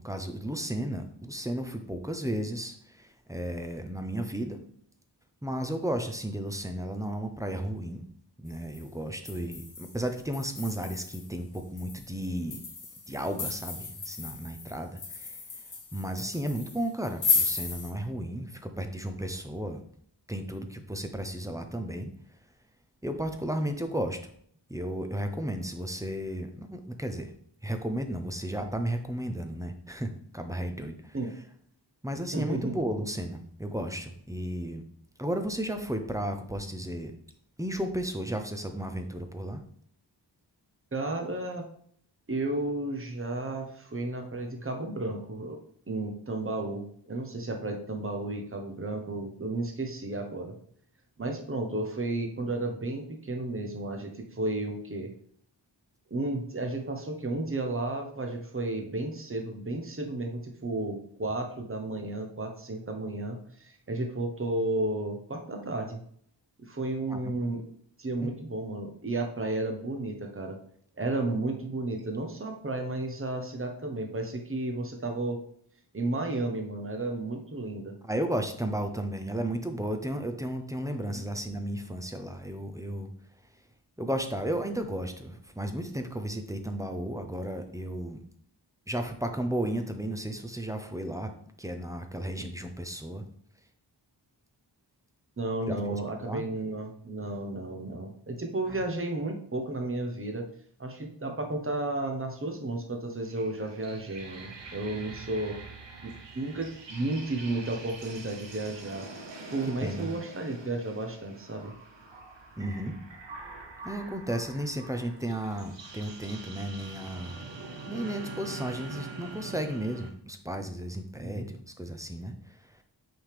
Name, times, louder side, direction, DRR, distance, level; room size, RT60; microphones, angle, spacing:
voice 1, 0.0-4.6 5.4-8.0 8.4-12.6 13.1-15.4 15.9-19.8 20.3-22.1 23.0-24.2 24.7-27.3 27.6-31.2 32.0-34.8 35.2-37.1 37.6-39.6 67.1-67.3 68.2-68.3 78.0-83.1 84.0-88.2 88.9-93.2 95.7-96.4 98.7-98.8 109.8-110.1 112.6-113.0 113.8-117.4 117.9-122.8, right 1 dB, 5° right, 6 dB, 0.7 m, -34 dB
sound 1, 8.5-8.8 9.3-17.9, left 4 dB, 45° left, 1.1 m, -34 dB
voice 2, 32.3-32.7 40.9-41.7 42.3-45.6 45.9-50.6 51.2-55.1 56.1-66.0 66.6-67.6 68.0-70.6 71.0-75.4 75.9-77.9 81.1-81.3 92.1-92.5 95.4-100.4 100.8-105.6 106.0-109.1 109.5-111.7 121.2-121.5, right 2 dB, 30° right, 4 dB, 1.0 m, -33 dB
sound 2, 103.2-120.1, right 3 dB, 75° right, 1.1 m, -44 dB
6.2 x 4.9 x 3.5 m, 0.64 s
wide cardioid pair, 85°, 43 cm